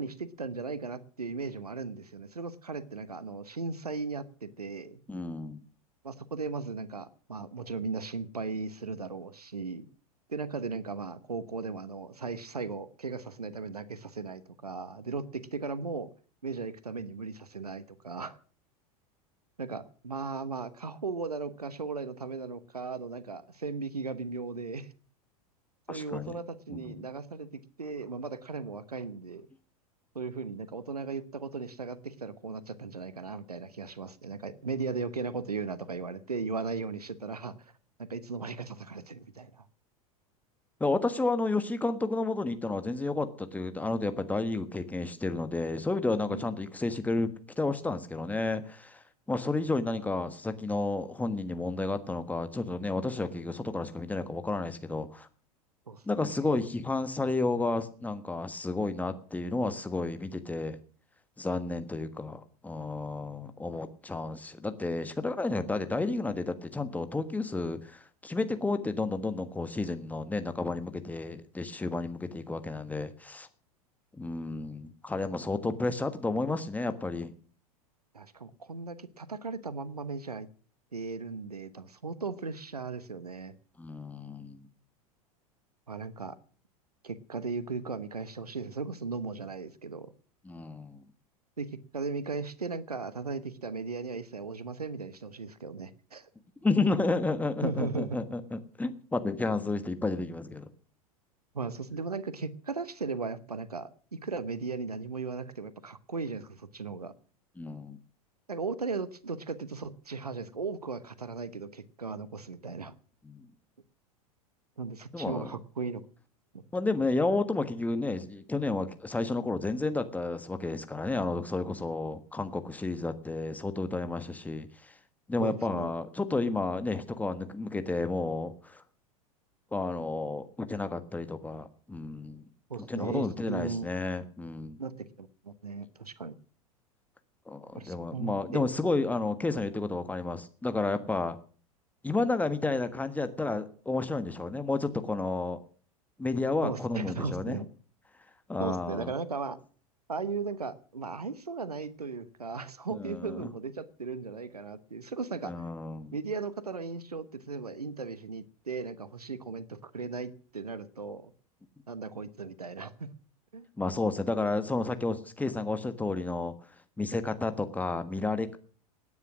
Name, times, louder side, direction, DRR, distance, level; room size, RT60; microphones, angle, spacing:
voice 1, 0.0-5.0 6.0-9.9 10.3-16.1 16.4-18.4 19.6-24.9 25.9-27.5 27.8-29.5 30.1-37.5 38.0-39.6 46.3-46.6 55.9-56.5 78.1-80.5 80.9-83.5 85.9-86.4 87.0-90.1 91.6-91.7 91.9-96.3 97.6-98.2 101.5-107.1 108.5-112.9 114.8-116.0 116.5-116.6 125.4-125.9 132.7-133.9 134.8-134.9 135.2-136.3 137.7-138.6 146.6-147.7 148.6-149.6 150.1-155.5 156.1-161.3 161.9-163.1 163.5-163.7, right 4 dB, 80° right, 16 dB, 1.1 m, -37 dB
voice 2, 5.1-5.6 25.9-26.4 26.7-27.1 40.8-47.3 47.6-49.0 49.3-55.3 56.1-60.8 61.4-73.5 74.2-77.3 83.8-84.7 90.4-91.0 96.6-100.6 107.6-108.0 113.2-113.5 115.1-115.5 116.7-124.9 125.3-128.8 129.7-132.4 132.9-134.8 137.5-141.4 142.0-145.6 146.2-147.6 148.5-149.1 152.9-153.5 155.4-156.1 163.8-166.5 167.0-168.6, left 3 dB, 10° left, 9 dB, 1.4 m, -31 dB
17.5 x 9.7 x 6.1 m, 0.42 s
figure-of-eight pair, 85°, 19 cm